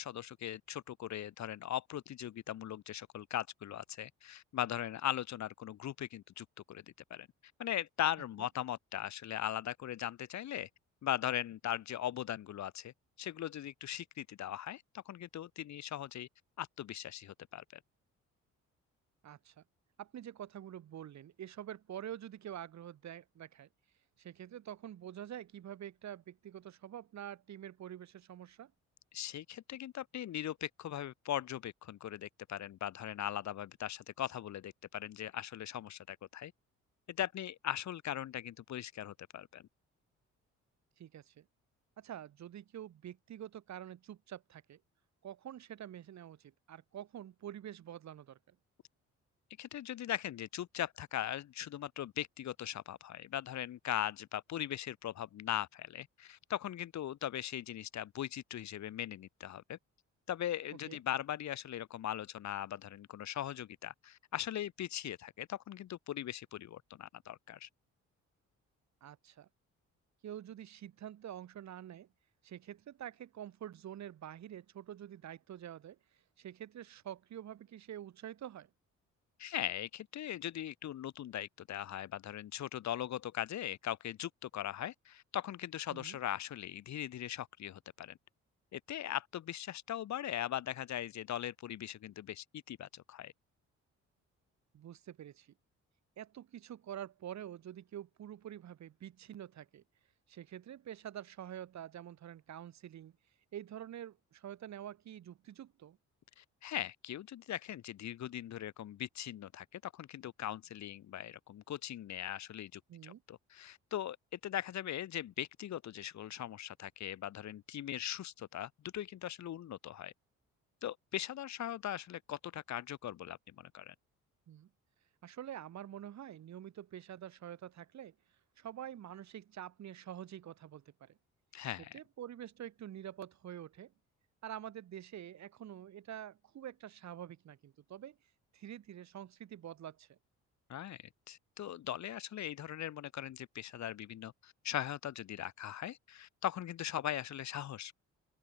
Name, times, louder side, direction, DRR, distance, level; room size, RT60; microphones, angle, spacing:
voice 1, 0.0-6.8 7.1-7.3 7.6-10.7 11.0-12.9 13.2-16.3 16.6-17.6 29.1-36.5 37.1-39.6 49.6-59.8 60.3-67.7 79.4-88.2 88.7-93.3 106.4-120.1 120.8-123.9 131.5-132.0 140.7-147.9, left 11 dB, 65° left, 1.7 m, -40 dB
voice 2, 19.2-19.6 20.0-23.7 24.2-28.7 41.0-41.4 42.0-44.8 45.2-48.6 60.9-61.0 69.0-69.5 70.2-72.1 72.4-76.0 76.4-78.7 85.9-86.2 94.7-95.5 96.2-99.8 100.3-103.1 103.5-106.0 112.9-113.2 124.5-124.7 125.2-128.1 128.6-131.2 131.8-133.9 134.4-138.2 138.5-140.2, right 11 dB, 65° right, 2.4 m, -47 dB
open air
cardioid pair, 90°, 30 cm